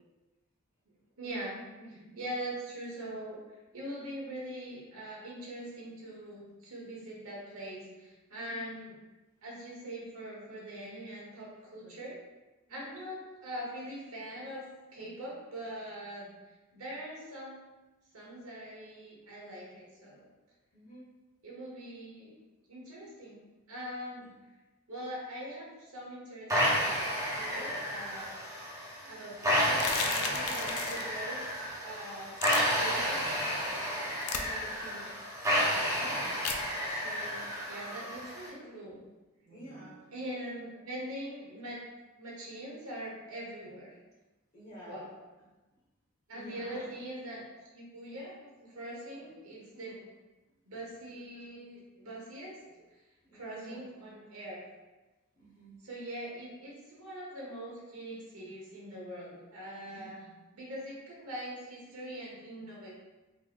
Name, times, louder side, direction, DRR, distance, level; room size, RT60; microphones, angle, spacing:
voice 1, 1.2-3.4 3.7-9.0 9.4-12.2 12.7-16.4 16.7-17.6 18.1-20.3 21.4-22.4 22.7-23.4 23.7-24.3 24.9-28.3 29.1-32.4 32.8-33.3 34.3-35.1 37.0-39.0 39.4-41.8 42.2-44.0 44.9-45.1 46.3-47.4 47.7-50.1 50.6-52.6 53.3-54.6 55.8-62.9, right 1 dB, 75° right, -4 dB, 1.1 m, -43 dB
voice 2, 8.3-8.6 12.7-13.0 20.7-21.0 24.2-24.3 29.0-29.1 30.5-30.8 36.0-36.3 37.4-37.6 38.1-38.2 39.5-40.0 44.5-45.0 46.3-46.8 53.2-53.8 55.4-55.7 59.9-60.0 61.9-62.0, right 1 dB, 35° left, -7 dB, 1.1 m, -51 dB
sound 1, 26.5-38.5, equal, 15° right, 0.6 m, -31 dB
sound 2, 29.7-31.1 32.4-32.6 34.2-34.5 36.4-36.6, left 7 dB, 85° left, 0.4 m, -35 dB
3.8 x 3.0 x 2.5 m, 1.1 s
head